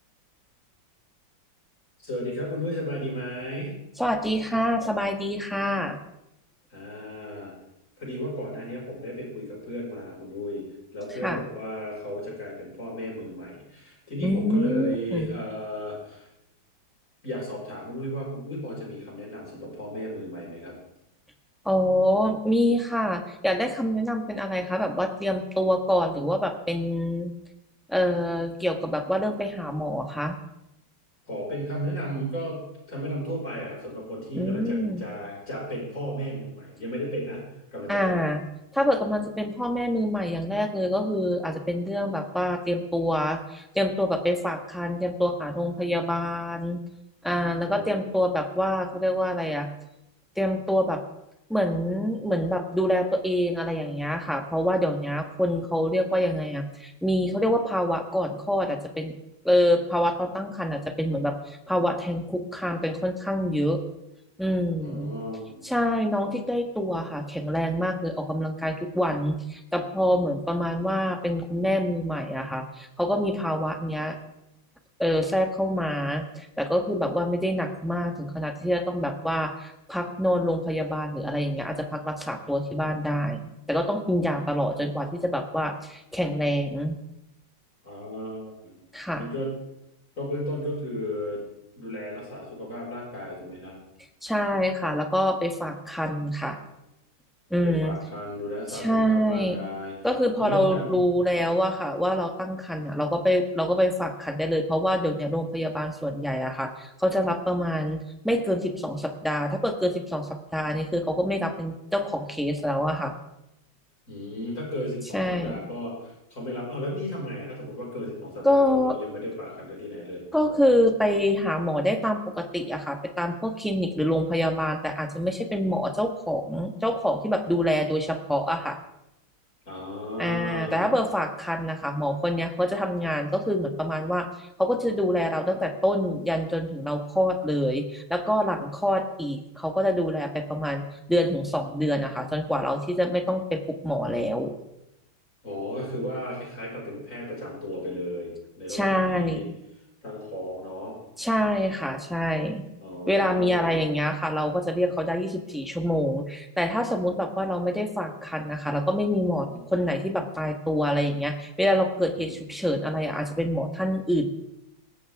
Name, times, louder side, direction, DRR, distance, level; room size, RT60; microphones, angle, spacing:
voice 1, 2.0-3.7 6.7-7.5 8.0-16.3 17.2-20.8 31.3-37.5 37.7-38.3 47.7-48.0 64.8-65.6 87.8-88.8 89.2-89.5 90.2-91.4 91.7-93.8 97.6-100.0 100.4-101.0 114.1-120.2 129.7-131.0 145.4-149.5 150.0-151.0 152.8-153.9 159.5-159.6 162.1-162.4, equal, 40° left, -3 dB, 5.8 m, -34 dB
voice 2, 4.0-6.0 11.2-11.4 14.2-15.4 21.6-27.3 27.9-30.4 34.3-35.0 37.9-38.4 38.7-46.8 47.2-49.7 50.4-51.0 51.5-59.1 59.4-63.8 64.4-65.1 65.6-74.2 75.0-87.0 88.9-89.3 94.2-96.6 97.5-98.0 98.7-99.6 100.0-113.1 115.1-115.6 118.4-119.0 120.3-128.8 130.2-140.8 141.1-144.5 148.7-149.5 151.2-152.6 153.1-164.3, equal, ahead, 4 dB, 1.0 m, -26 dB
18.0 x 14.5 x 3.6 m, 0.85 s
omnidirectional pair, 2.1 m